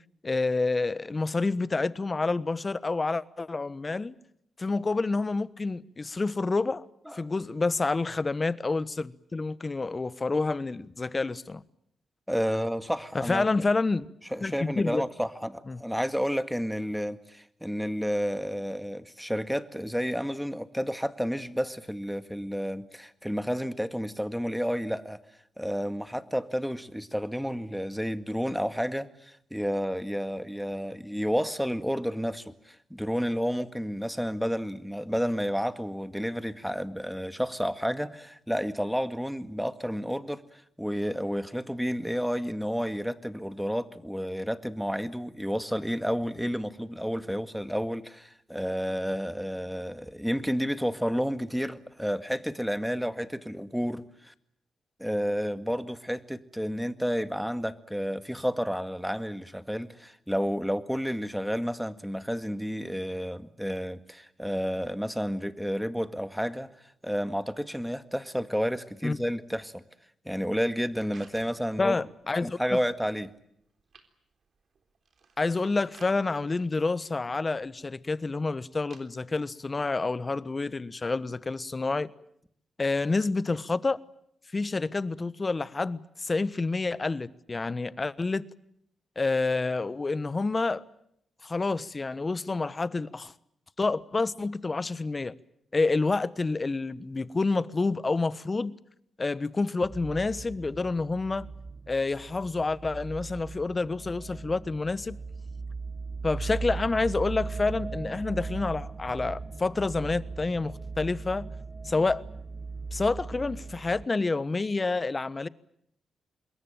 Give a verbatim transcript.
آه، المصاريف بتاعتهم على البشر او على العمال، في مقابل ان هم ممكن يصرفوا الربع في الجزء بس على الخدمات او السيرفيسات اللي ممكن يو- يوفروها من الذكاء الاصطناعي. أه صح. انا ففعلا فعلا شا- شايف ان كتير كلامك صح. انا م- انا عايز اقول لك ان ال ان ال في شركات زي امازون ابتدوا حتى مش بس في ال في ال في المخازن بتاعتهم يستخدموا الاي اي، لا، هم حتى ابتدوا يس- يستخدموا ال- زي الدرون او حاجه ي ي ي يوصل الاوردر نفسه. درون اللي هو ممكن مثلا بدل بدل ما يبعتوا ديليفري شخص او حاجه، لا، يطلعوا درون باكتر من اوردر وي- ويخلطوا بيه الاي اي ان هو يرتب الاوردرات ويرتب مواعيده، يوصل ايه الاول، ايه اللي مطلوب الاول فيوصل الاول. آه، آه، يمكن دي بتوفر لهم كتير، آه، حتة العمالة وحتة الأجور. آه، برضو في حتة ان انت يبقى عندك آه، في خطر على العامل اللي شغال. لو لو كل اللي شغال مثلا في المخازن دي آه، آه، آه، مثلا ري- آه، ريبوت او حاجة، آه، ما اعتقدش ان هي هتحصل كوارث كتير م. زي اللي بتحصل. يعني قليل جدا لما تلاقي مثلا روبوت فعايز اقول حاجة لك وقعت عليه. عايز اقول لك فعلا عاملين دراسة على الشركات اللي هم بيشتغلوا بالذكاء الاصطناعي او الهاردوير اللي شغال بالذكاء الاصطناعي. آه، نسبة الخطأ في شركات بتوصل لحد تسعين في المية، قلت يعني قلت. آه، وان هم خلاص يعني وصلوا مرحلة الأخطاء بس ممكن تبقى عشرة في المية. آه، الوقت اللي بيكون مطلوب أو مفروض آه، بيكون في الوقت المناسب، بيقدروا إن هم آه، يحافظوا على إن مثلا لو في أوردر بيوصل يوصل في الوقت المناسب. فبشكل عام عايز أقول لك فعلا إن إحنا داخلين على على فترة زمنية تانية مختلفة، سواء سواء تقريبا في حياتنا اليومية العملية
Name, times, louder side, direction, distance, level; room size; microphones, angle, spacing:
voice 1, 0.2-4.1 4.6-6.9 7.1-11.6 13.1-14.1 14.4-15.0 15.7-15.8 69.0-69.2 71.8-72.6 75.4-82.1 82.8-84.0 84.5-88.5 89.2-90.8 91.4-93.3 93.8-95.3 95.7-98.7 99.2-101.5 101.9-105.2 106.2-111.5 111.8-112.2 112.9-115.5, left 3 dB, 35° left, 1.2 m, -28 dB
voice 2, 12.3-13.7 14.3-25.2 25.6-54.3 55.0-66.7 67.0-69.8 70.3-72.0 72.4-73.3, equal, ahead, 1.9 m, -31 dB
Turning book pages, 70.5-80.3, right 5 dB, 60° right, 3.7 m, -60 dB
sound 1, 99.8-114.1, right 4 dB, 30° right, 1.1 m, -38 dB
26.5 x 22.0 x 9.0 m
hypercardioid pair, 40°, 0 cm